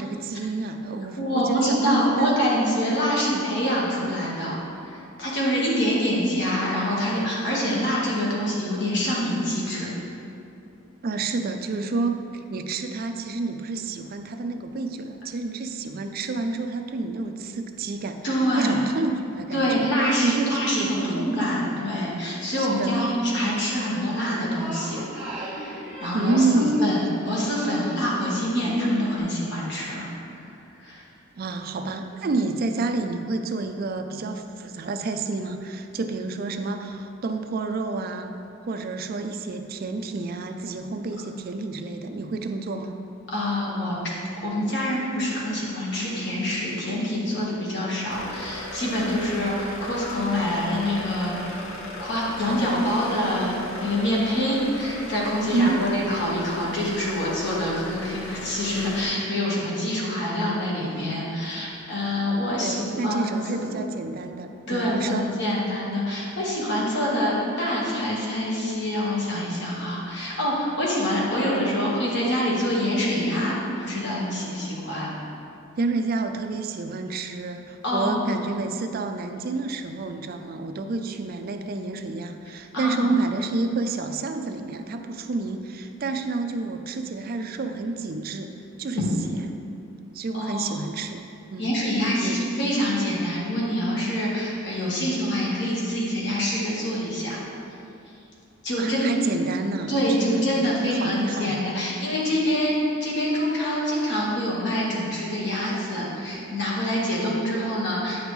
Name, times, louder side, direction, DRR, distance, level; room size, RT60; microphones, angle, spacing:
voice 1, 0.0-2.4 3.0-3.5 4.0-4.1 11.0-18.2 18.6-19.9 20.2-21.3 21.6-21.8 22.6-23.0 26.1-26.7 31.4-38.3 38.6-42.9 55.5-55.9 62.6-65.3 75.8-88.5 88.8-89.0 89.3-89.4 90.1-91.2 91.5-91.7 92.2-92.5 98.8-101.6, right 3 dB, 45° right, 6 dB, 0.4 m, -29 dB
voice 2, 1.2-4.6 4.8-9.9 18.2-18.8 19.5-30.1 30.8-31.0 43.3-43.9 44.4-51.6 52.0-63.7 64.7-75.1 77.8-78.2 82.7-83.1 90.3-90.7 91.6-97.4 98.6-99.1 99.9-108.3, equal, 55° left, -4 dB, 1.4 m, -25 dB
sound 1, 24.2-29.2, right 1 dB, 5° right, 1.2 m, -38 dB
sound 2, 48.1-59.1, left 1 dB, 75° left, 0.9 m, -37 dB
8.8 x 5.2 x 3.1 m, 2.6 s
head